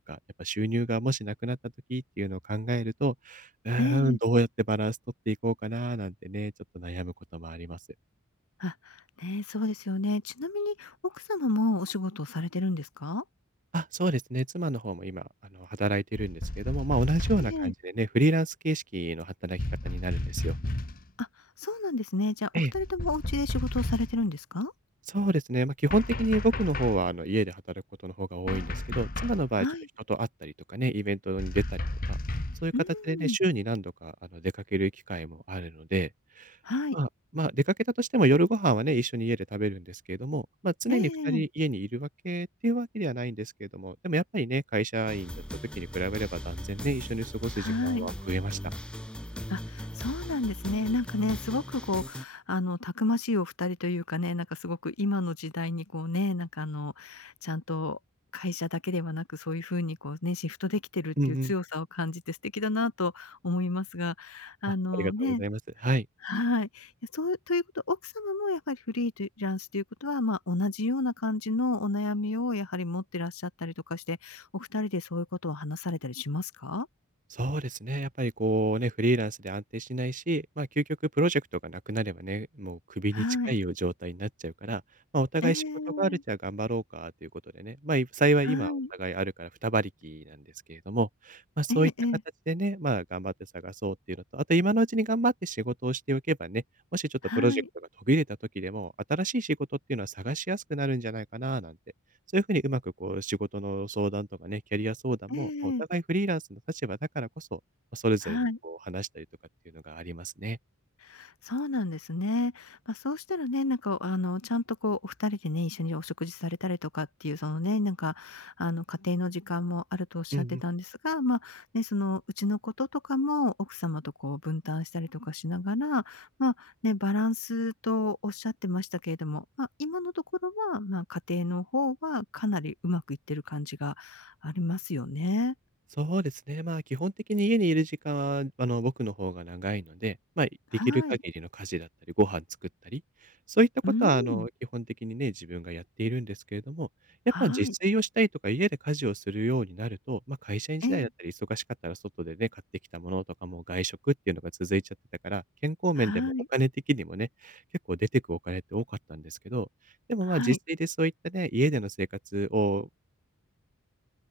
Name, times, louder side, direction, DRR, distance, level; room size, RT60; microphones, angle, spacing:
voice 1, 0.0-1.6 1.9-5.0 5.3-7.8 13.7-20.6 22.5-22.7 25.1-27.6 28.0-29.7 30.1-31.8 32.1-32.2 32.6-32.7 33.1-36.1 36.4-36.6 36.9-45.3 45.8-48.6 61.2-61.5 64.9-66.1 77.3-80.8 81.2-84.8 85.1-85.6 86.0-90.4 90.7-91.9 92.5-96.6 96.9-97.6 98.1-99.6 99.9-101.8 102.3-107.6 107.9-109.2 109.7-110.6 120.3-120.6 136.0-140.5 140.9-141.9 142.2-142.4 142.8-143.0 143.5-143.7 144.0-146.9 147.4-152.6 152.9-154.8 155.2-157.6 157.9-159.7 160.1-162.1 162.3-162.9, right 1 dB, 35° right, 3.2 m, -29 dB
voice 2, 3.8-4.2 8.6-13.2 17.4-17.7 21.2-21.3 21.6-24.7 29.6-29.9 32.7-33.4 36.6-37.0 40.9-41.4 47.6-48.1 49.5-58.0 58.3-65.4 66.2-76.9 83.1-83.5 85.4-86.2 88.4-88.9 91.7-92.2 97.2-97.6 105.3-105.8 108.2-108.6 111.1-130.1 130.4-135.5 140.7-141.2 143.8-144.5 147.3-147.7 150.8-151.1 156.0-156.4 160.3-160.6, left 2 dB, 75° left, 1.5 m, -31 dB
sound 1, 16.2-17.7 19.6-21.0 22.7-24.2 25.9-27.1 28.5-29.5 31.4-32.7, left 1 dB, 40° left, 1.9 m, -33 dB
sound 2, 45.1-52.2, equal, 5° left, 2.9 m, -39 dB
open air
head